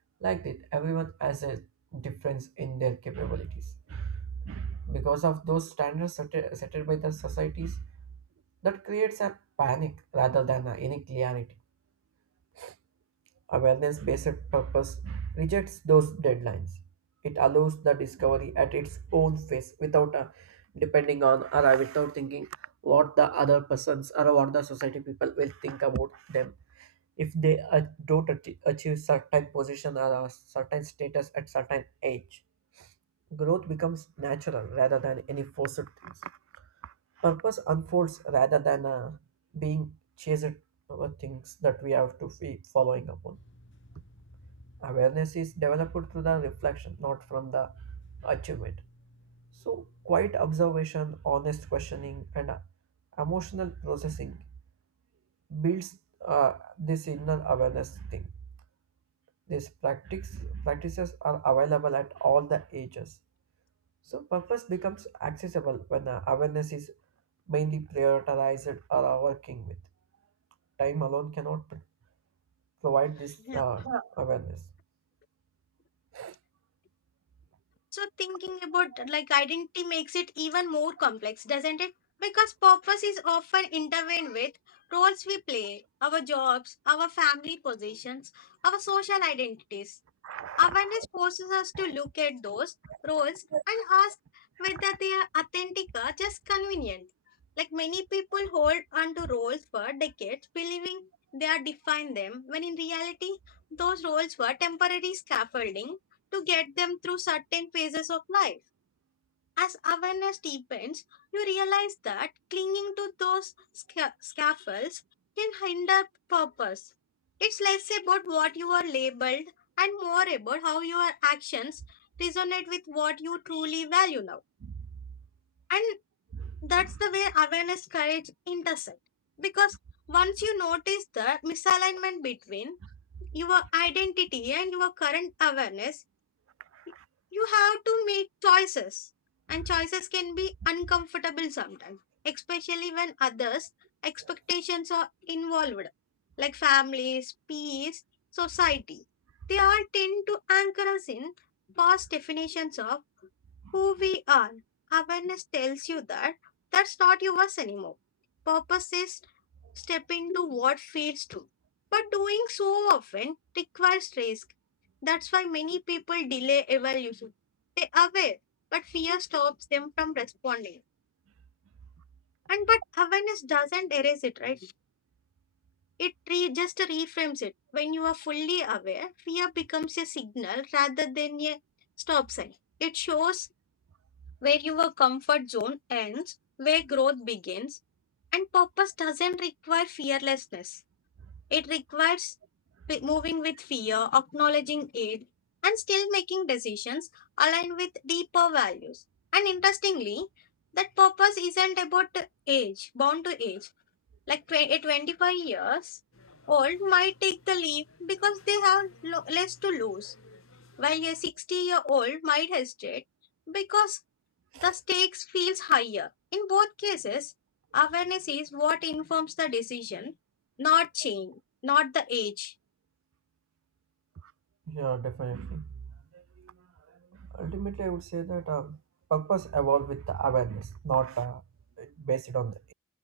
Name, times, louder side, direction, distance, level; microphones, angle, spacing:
voice 1, 0.2-1.6 1.9-4.1 4.5-7.8 8.6-11.5 12.6-12.7 13.5-16.7 17.2-22.5 22.8-26.5 26.8-26.9 27.2-32.4 32.7-32.9 33.3-36.3 36.8-36.9 37.2-39.2 39.5-40.6 40.9-43.4 44.8-47.7 48.2-48.7 49.5-52.6 53.2-54.4 55.5-58.3 59.5-63.2 64.0-66.9 67.5-69.7 70.8-71.8 72.8-74.6 76.1-76.3 90.2-90.6 91.7-91.9 93.5-93.6 94.6-94.7 124.6-124.7 136.7-137.0 139.5-139.6 214.5-214.7 224.7-225.7 227.3-228.8 229.1-231.4 231.8-232.7, right 8 dB, 70° right, 0.4 m, -28 dB
sound 1, 43.3-50.3, equal, 60° left, 5.9 m, -56 dB
voice 2, 77.9-81.9 82.2-84.5 84.9-88.2 88.6-89.9 90.6-92.7 93.0-94.1 94.6-97.1 97.6-101.1 101.3-103.4 103.8-106.0 106.3-108.6 109.6-111.0 111.3-113.5 114.0-115.0 115.4-116.8 117.4-119.5 119.8-121.8 122.2-124.4 125.7-126.0 126.6-129.0 129.4-129.7 130.1-132.8 133.3-136.0 137.3-139.1 139.5-142.0 142.2-143.7 144.0-145.9 146.4-148.0 148.3-149.0 149.5-151.3 151.8-153.0 153.7-154.6 154.9-156.3 156.7-157.9 158.5-159.2 159.9-161.4 161.9-164.4 165.0-167.3 167.8-168.4 168.7-170.8 172.5-174.7 176.0-181.6 182.1-182.5 182.8-183.5 184.4-186.3 186.6-187.8 188.3-190.8 191.5-192.3 192.9-195.2 195.6-197.1 197.4-199.0 199.3-200.3 200.7-203.7 204.3-205.9 206.5-210.1 210.8-213.0 213.5-214.0 214.6-217.3 217.7-220.1 220.6-221.4 221.6-222.5, left 8 dB, 45° left, 0.4 m, -27 dB
sound 2, 206.1-211.2, left 2 dB, 85° left, 4.5 m, -55 dB
head